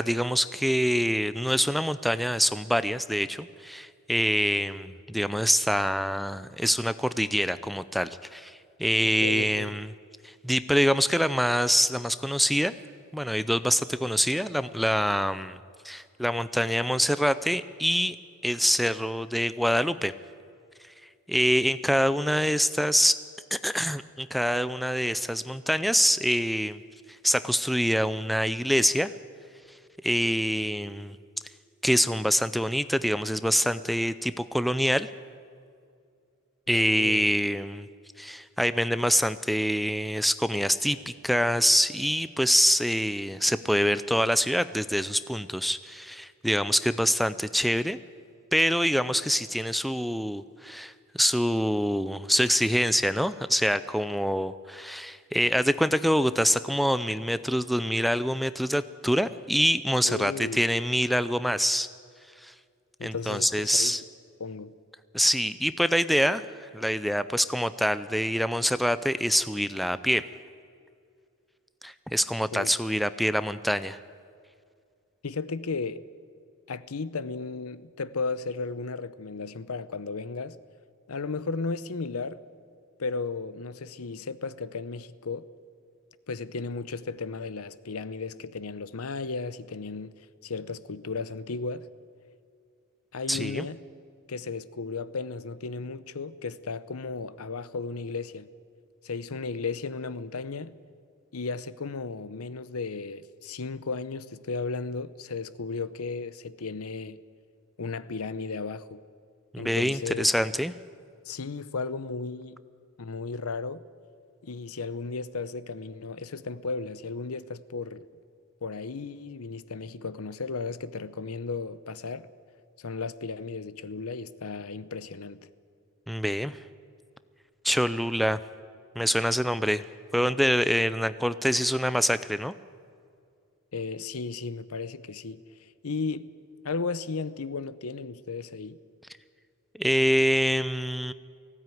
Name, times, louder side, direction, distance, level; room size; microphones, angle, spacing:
voice 1, 0.0-9.9 10.2-12.7 13.1-15.6 15.8-18.2 18.4-20.1 21.3-23.1 23.5-26.8 27.2-29.1 30.0-31.2 31.8-35.1 36.7-37.9 38.2-48.0 48.5-61.9 62.4-62.5 63.0-64.0 65.1-70.2 71.8-74.0 93.3-93.7 109.5-110.7 126.1-126.6 127.6-128.4 129.0-129.8 130.1-132.5 139.8-141.1, equal, ahead, 0.4 m, -25 dB
voice 2, 9.2-9.7 36.7-37.3 60.0-60.7 63.0-64.0 64.4-64.8 72.5-72.7 75.2-76.0 76.7-80.6 81.1-82.4 83.0-85.5 86.3-91.9 93.1-93.8 94.3-98.5 99.0-100.8 101.3-107.2 107.8-109.0 109.6-110.3 111.2-112.6 113.0-113.8 114.4-118.1 118.6-122.3 122.8-125.5 133.7-135.4 135.8-136.3 136.6-138.8, left 4 dB, 85° left, 0.8 m, -34 dB
18.5 x 16.0 x 9.3 m
head